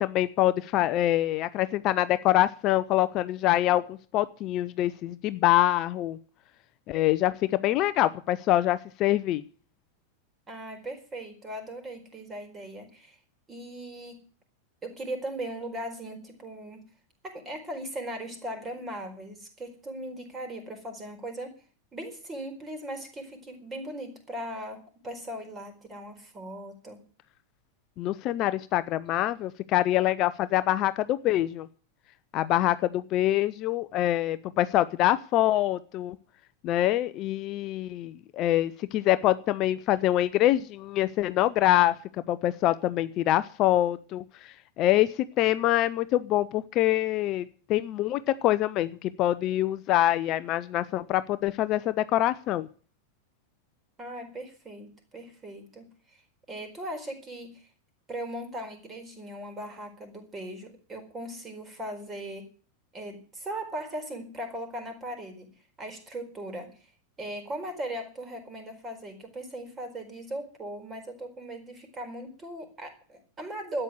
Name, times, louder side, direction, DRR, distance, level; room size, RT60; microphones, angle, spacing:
voice 1, 0.0-6.2 6.9-9.4 28.0-31.7 32.3-36.2 36.6-42.0 42.3-52.7, left 14 dB, 35° left, 14 dB, 0.6 m, -25 dB
voice 2, 10.5-13.2 13.5-14.2 14.8-16.8 17.2-21.5 21.9-27.0 54.0-56.2 56.5-57.7 58.1-62.5 62.9-65.5 65.8-66.7 67.2-73.8, right 1 dB, 20° right, 6 dB, 4.5 m, -38 dB
12.5 x 8.8 x 9.5 m, 0.42 s
figure-of-eight pair, 90°, 0 cm